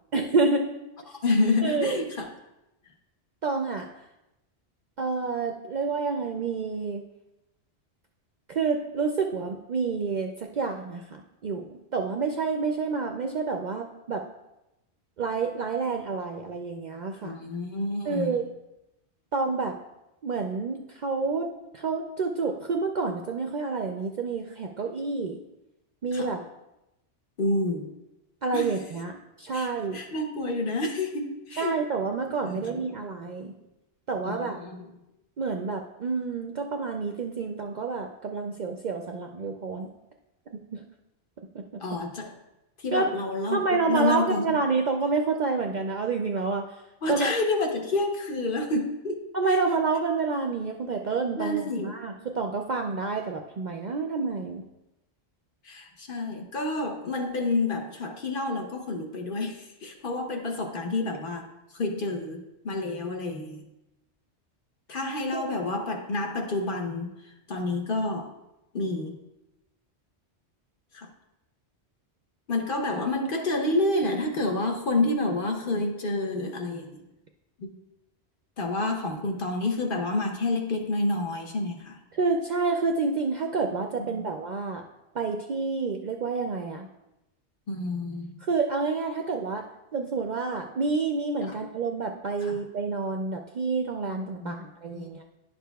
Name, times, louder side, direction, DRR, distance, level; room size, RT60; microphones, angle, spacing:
voice 1, 0.1-0.7 1.6-2.0 3.4-3.9 5.0-7.0 8.5-14.2 15.2-17.4 18.1-18.4 19.3-19.7 20.2-21.5 21.7-25.4 26.0-26.4 28.4-30.0 31.6-33.5 34.1-34.6 35.4-39.9 40.7-40.8 41.5-41.6 42.9-43.1 43.5-46.7 47.1-47.3 49.3-54.6 65.3-65.4 82.1-84.8 85.1-86.9 88.4-89.6 89.9-95.2, right 4 dB, 55° right, 3 dB, 0.5 m, -28 dB
voice 2, 1.1-2.3 17.2-18.4 26.1-26.3 27.4-27.9 28.5-28.7 29.5-31.7 32.5-32.8 34.3-34.9 41.8-42.3 42.8-44.6 47.0-49.3 51.4-52.0 55.6-61.5 61.7-63.6 64.9-68.3 68.7-69.2 70.9-71.1 72.5-77.0 77.6-77.7 78.6-82.0 84.1-84.2 87.7-88.3 91.4-91.6 92.4-92.6 94.4-94.6 94.9-95.1, left 2 dB, 55° left, 3 dB, 1.0 m, -29 dB
10.5 x 6.6 x 2.3 m, 0.93 s
omnidirectional pair, 1.2 m